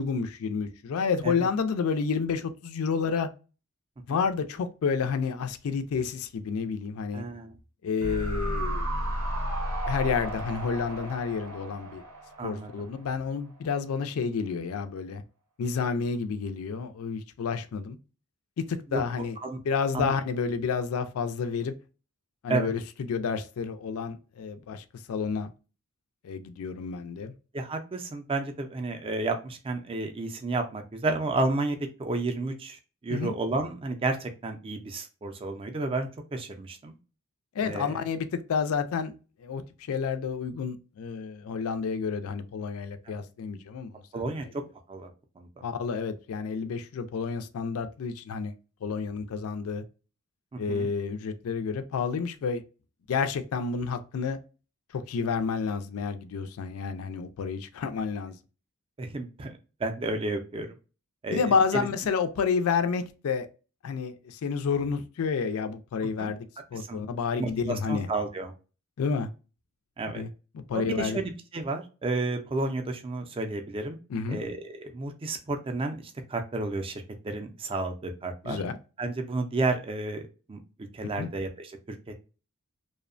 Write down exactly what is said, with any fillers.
uygunmuş yirmi üç euro. Evet, Evet. Hollanda'da da böyle yirmi beş otuz eurolara Hı hı. var da çok böyle, hani, askeri tesis gibi, ne bileyim, hani, He. eee, her yerde, hani, Hollanda'nın her yerinde olan bir spor Anladım. salonu. Ben onu biraz bana şey geliyor ya, böyle, nizamiye gibi geliyor. O hiç bulaşmadım. Bir tık Yok, daha, o hani, an biraz daha, an hani, böyle, biraz daha fazla verip, hani, böyle, Evet. stüdyo dersleri olan, eee, başka salona, eee, gidiyorum ben de. Ya, haklısın. Bence de, hani, eee, yapmışken, eee, iyisini yapmak güzel ama Almanya'daki o yirmi üç Hı euro hı. olan, hani, gerçekten iyi bir spor salonuydu ve ben çok şaşırmıştım. Evet, Eee Almanya bir tık daha zaten, eee, o tip şeylerde uygun, eee, Hollanda'ya göre de, hani, Polonya'yla Evet. kıyaslayamayacağım ama A, o Polonya sebeple çok pahalı bu konuda. pahalı, evet. Yani elli beş euro Polonya standartları için, hani, Polonya'nın kazandığı, Hı hı. eee, ücretlere göre pahalıymış ve gerçekten bunun hakkını çok iyi vermen lazım eğer gidiyorsan. Yani, hani, o parayı çıkarman lazım. Ben de öyle yapıyorum. Bir Eee, de iki bazen kere mesela o parayı vermek de, hani, seni zorunlu tutuyor ya, "Ya, bu Hı parayı hı. verdik spor Haklısın. salonuna, bari gidelim." Motivasyon hani, sağlıyor. değil mi? Evet. Hani, bu Ama bir parayı de verdik. şöyle bir şey var. Eee, Polonya'da şunu söyleyebilirim. Hı hı. Eee, multisport denen, işte, kartlar oluyor, şirketlerin sağladığı kartlar. Güzel. Bence bunu diğer, eee, ım Hı hı. ülkelerde ya da, işte, Türkiye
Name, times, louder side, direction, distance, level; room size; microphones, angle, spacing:
voice 1, 0.0-3.3 4.1-7.2 7.8-8.9 9.9-12.0 12.4-15.2 15.6-18.0 18.6-19.4 19.6-21.7 22.4-25.5 26.2-27.3 33.1-33.3 37.5-39.1 39.4-44.0 45.6-48.5 48.8-49.8 50.6-52.6 53.1-54.4 54.9-58.4 61.3-63.5 63.8-68.1 69.0-69.3 70.1-70.3 70.5-71.2 74.1-74.4 78.4-78.8 81.0-81.3, left 5 dB, 70° left, 0.4 m, -30 dB
voice 2, 7.1-7.5 12.4-12.7 18.9-19.0 19.4-19.6 19.9-20.2 22.5-22.7 27.5-37.0 37.6-38.0 43.0-43.2 44.1-44.6 44.9-45.1 45.4-45.6 50.5-50.9 59.0-60.7 61.2-61.9 66.2-66.3 66.7-67.0 67.3-68.5 70.0-70.2 70.7-74.0 74.3-78.6 79.0-80.6 80.9-82.1, right 2 dB, 25° right, 0.4 m, -32 dB
sound 1, 8.0-13.3 13.5-13.6, equal, 80° right, 0.7 m, -33 dB
2.7 x 2.1 x 2.4 m
head